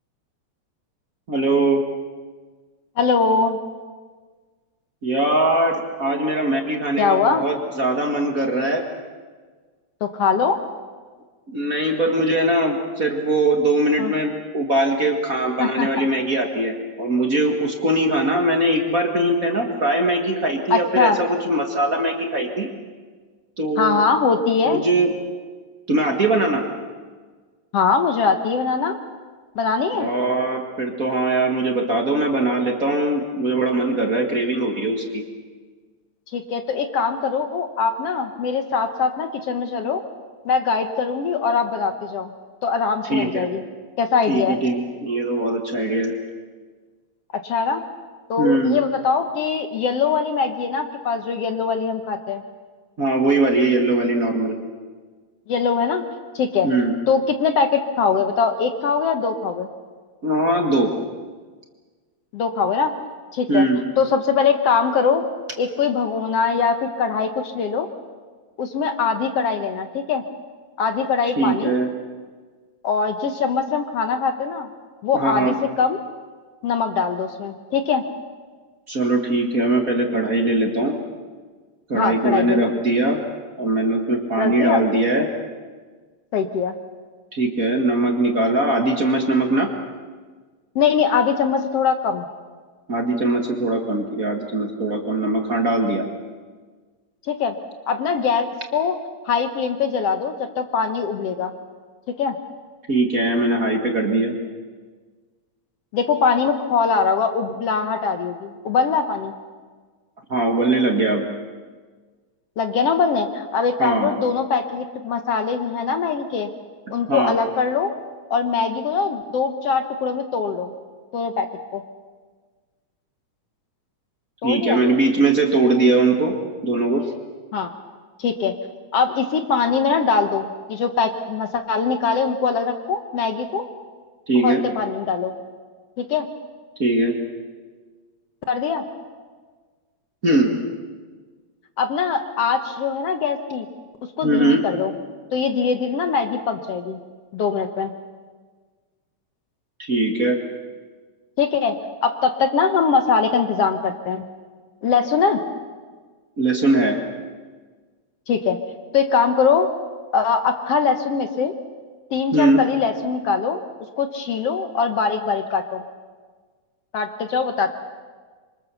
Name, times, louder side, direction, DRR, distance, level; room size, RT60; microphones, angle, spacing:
voice 1, 1.3-1.8 5.0-8.8 11.5-22.7 23.6-24.0 24.6-25.1 25.9-26.6 30.0-35.2 43.1-43.5 44.3-46.2 48.4-48.8 53.0-54.6 56.6-56.9 60.2-60.9 63.5-63.8 71.2-71.9 75.1-75.5 78.9-81.0 81.9-83.2 83.6-85.3 87.3-89.7 92.9-96.1 102.9-104.3 110.3-111.2 113.8-114.1 117.1-117.3 124.4-126.3 126.6-127.1 134.3-134.6 136.8-137.1 140.2-140.5 144.2-144.6 149.8-150.4 156.4-157.0 162.3-162.6, right 2 dB, 35° right, 2 dB, 1.9 m, -21 dB
voice 2, 3.0-3.6 7.0-7.4 10.0-10.6 14.0-14.1 15.6-16.1 20.7-21.2 23.8-24.8 27.7-29.0 29.6-30.1 36.3-40.0 40.5-42.3 42.6-43.6 44.0-44.6 47.4-47.8 48.3-52.4 55.5-56.7 57.1-59.7 62.3-62.9 63.3-63.7 64.0-65.3 65.6-67.9 68.6-70.2 70.8-71.7 72.8-74.7 75.0-76.0 76.6-78.0 81.9-82.7 84.4-84.8 86.3-86.7 90.8-92.3 97.3-97.6 97.9-99.0 99.3-101.5 102.1-102.4 105.9-109.3 112.6-116.5 116.9-117.9 118.3-120.7 121.1-121.8 124.4-124.8 127.5-127.7 128.2-128.5 128.9-133.7 134.4-135.3 136.0-136.3 138.5-138.8 141.8-143.7 144.0-144.9 145.3-147.0 147.3-147.9 151.4-151.8 152.0-154.2 154.8-155.4 158.3-158.6 158.9-159.7 160.1-161.5 162.1-163.6 164.0-165.8 166.9-167.7, left 5 dB, 65° left, 7 dB, 2.0 m, -22 dB
26.5 x 25.0 x 7.0 m, 1.5 s
omnidirectional pair, 3.3 m